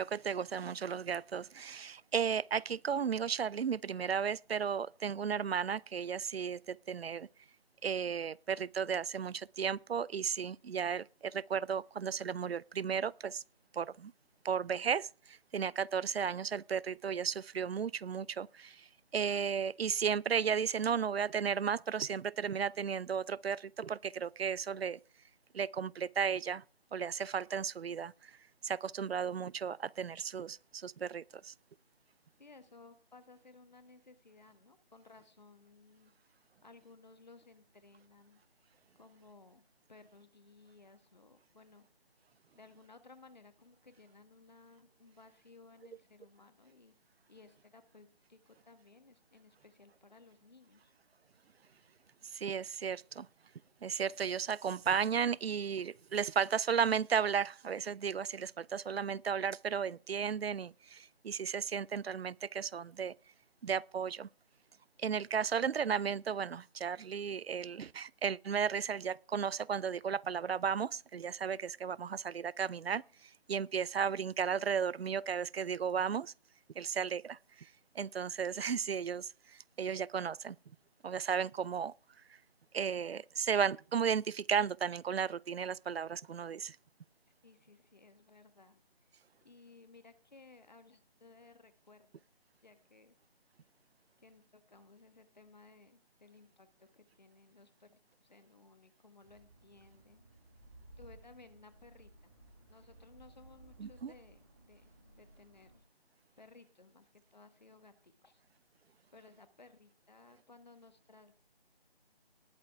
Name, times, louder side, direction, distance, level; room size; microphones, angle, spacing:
voice 1, 0.0-7.3 7.8-13.4 13.7-14.1 14.4-25.0 25.5-26.6 26.9-28.3 28.6-31.5 52.2-53.3 53.8-63.1 63.6-64.3 65.0-76.3 76.8-77.7 77.9-80.6 81.0-81.9 82.7-86.8 103.8-104.1, right 7 dB, 80° right, 0.5 m, -34 dB
voice 2, 32.4-36.3 36.6-38.4 39.0-39.6 39.9-41.9 42.5-46.9 47.3-50.9 87.4-88.8 89.4-92.1 92.6-93.2 94.2-100.2 101.0-102.3 102.7-104.4 104.7-105.8 106.4-108.4 109.1-111.3, left 3 dB, 45° left, 1.4 m, -59 dB
sound 1, 99.2-105.8, right 2 dB, 15° right, 2.2 m, -59 dB
19.0 x 8.0 x 3.5 m
figure-of-eight pair, 180°, 30 cm